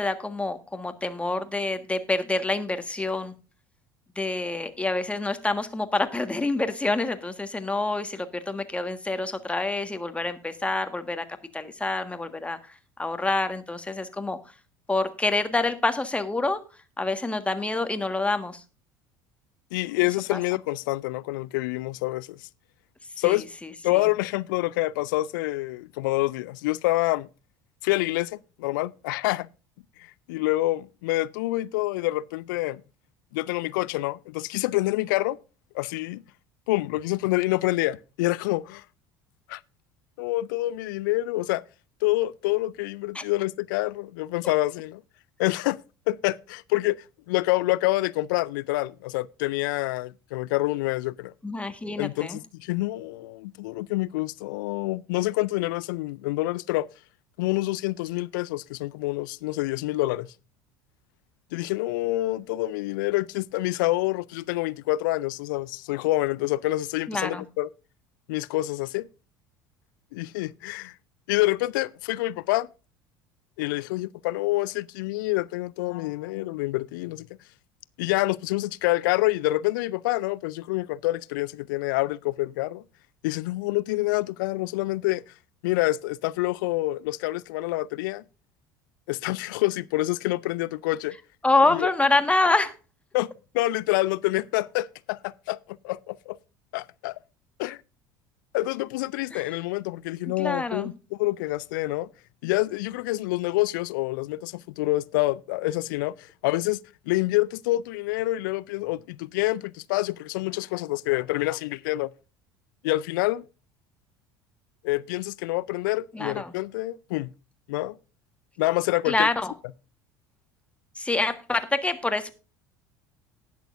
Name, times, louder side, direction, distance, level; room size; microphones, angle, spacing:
voice 1, 0.0-3.3 4.1-11.2 11.5-14.4 14.9-16.6 17.0-18.6 20.3-20.4 23.2-23.4 23.9-24.0 43.1-43.2 44.4-44.5 51.4-52.4 67.1-67.4 91.4-92.7 99.3-99.5 100.4-100.9 116.1-116.5 119.1-119.5 120.9-122.3, left 2 dB, 10° left, 1.5 m, -27 dB
voice 2, 19.7-22.5 23.2-23.4 23.8-27.3 27.8-29.5 30.3-32.8 33.3-35.4 35.7-36.2 36.7-38.8 39.5-39.6 40.2-41.6 42.0-45.0 45.4-45.8 46.1-47.0 47.3-51.3 52.0-56.9 57.4-60.3 61.5-67.7 68.3-69.1 70.1-70.9 71.3-72.7 73.6-77.3 78.0-82.8 83.2-85.2 85.6-88.2 89.1-91.2 91.7-91.9 93.1-93.3 93.5-96.4 96.7-97.1 97.6-97.8 98.5-102.1 102.4-106.8 107.1-112.1 112.8-113.4 114.8-117.3 117.7-118.0 118.6-119.3, left 19 dB, 65° left, 0.4 m, -27 dB
18.5 x 6.7 x 2.5 m
figure-of-eight pair, 65°, 11 cm